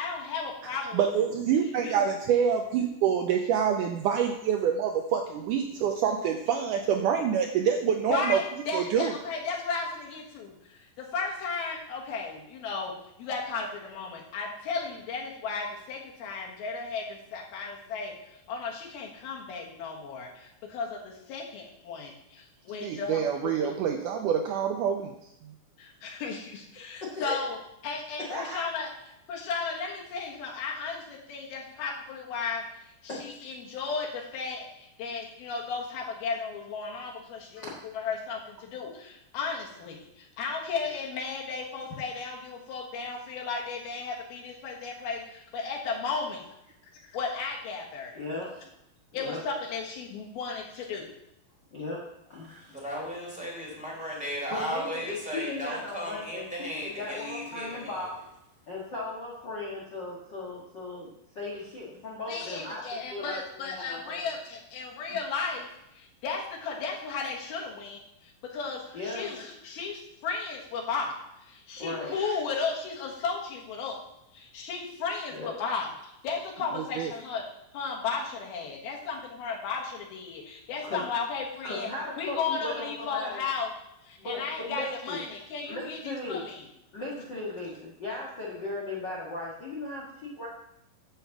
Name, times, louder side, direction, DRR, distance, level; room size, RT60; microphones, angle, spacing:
voice 1, 0.0-1.3 1.8-2.1 8.0-12.9 13.2-23.8 25.8-27.6 27.8-28.9 29.3-46.4 47.0-48.2 49.1-51.1 62.3-74.0 74.3-77.4 77.7-81.9 82.2-83.7 84.0-86.7, left 5 dB, 85° left, -1 dB, 3.5 m, -35 dB
voice 2, 0.6-8.4 8.7-9.1 22.8-25.1 76.7-77.1, right 8 dB, 80° right, 4 dB, 1.9 m, -26 dB
voice 3, 27.0-27.4 28.2-28.6 33.1-33.3 37.5-37.7 48.1-48.7 49.2-49.4 50.9-51.0 51.7-52.0 52.3-52.8 54.0-54.2 54.5-58.2 58.7-62.8 63.1-64.3 68.9-69.3 71.8-72.2 75.3-75.6 80.8-81.0 81.6-83.4 84.2-85.2 85.7-86.4 86.9-90.5, left 2 dB, 45° left, -4 dB, 1.6 m, -37 dB
voice 4, 52.7-58.0, equal, ahead, -5 dB, 3.5 m, -35 dB
9.1 x 5.6 x 7.1 m, 0.82 s
omnidirectional pair, 4.3 m